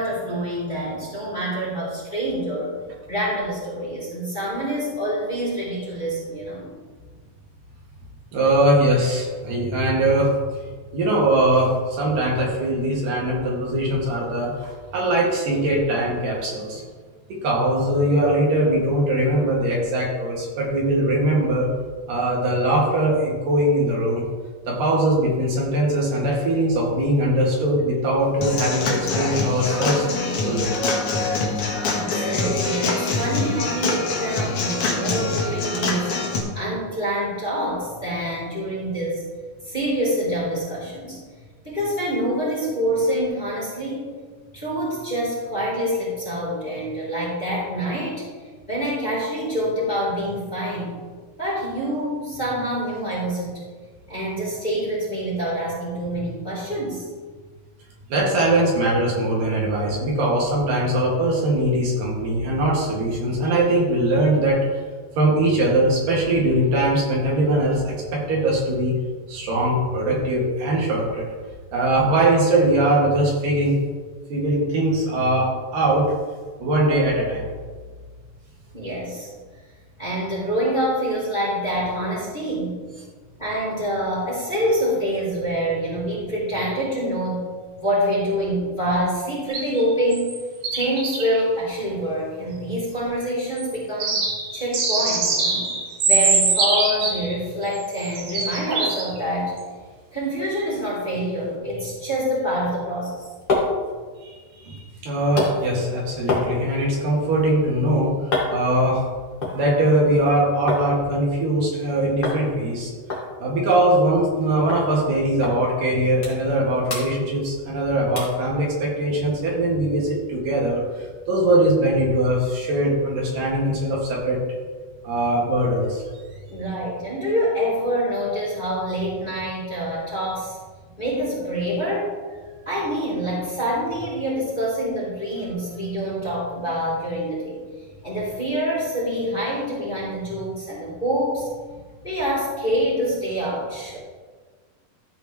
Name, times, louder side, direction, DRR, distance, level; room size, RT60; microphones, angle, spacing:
voice 1, 0.0-2.7 3.1-6.7 31.8-36.1 36.5-39.2 39.6-41.2 41.6-44.1 44.5-48.3 48.7-51.0 51.4-53.6 54.1-57.0 78.7-79.3 80.0-82.8 83.4-87.4 87.8-90.3 90.7-94.3 94.5-95.7 96.0-99.5 100.1-103.3 126.5-130.6 131.0-132.1 132.6-137.6 138.0-141.5 142.0-144.0, equal, 15° left, -7 dB, 2.9 m, -26 dB
voice 2, 8.3-10.3 10.9-16.8 17.4-21.7 22.1-24.2 24.7-30.0 30.5-30.7 58.1-64.6 65.2-69.0 69.3-71.3 71.7-73.8 74.3-76.0 76.6-77.5 104.3-109.0 109.5-112.9 113.4-124.4 125.0-126.0, right 1 dB, 70° right, -3 dB, 3.5 m, -21 dB
Human voice / Acoustic guitar / Drum, 28.4-36.4, left 3 dB, 55° left, 1.8 m, -25 dB
sound 1, 89.5-90.4 90.6-91.4 93.6-93.7 94.0-97.4 97.7-99.2 99.6-99.7, right 4 dB, 90° right, 3.6 m, -23 dB
sound 2, 103.0-110.9 111.2-111.9 112.2-112.4 112.7-112.8 113.1-114.4 114.7-114.8 115.4-115.6 115.9-116.6 116.9-117.8 118.2-118.4 118.9-119.0, left 3 dB, 30° left, 2.4 m, -29 dB
13.5 x 8.4 x 3.1 m, 1.5 s
omnidirectional pair, 4.0 m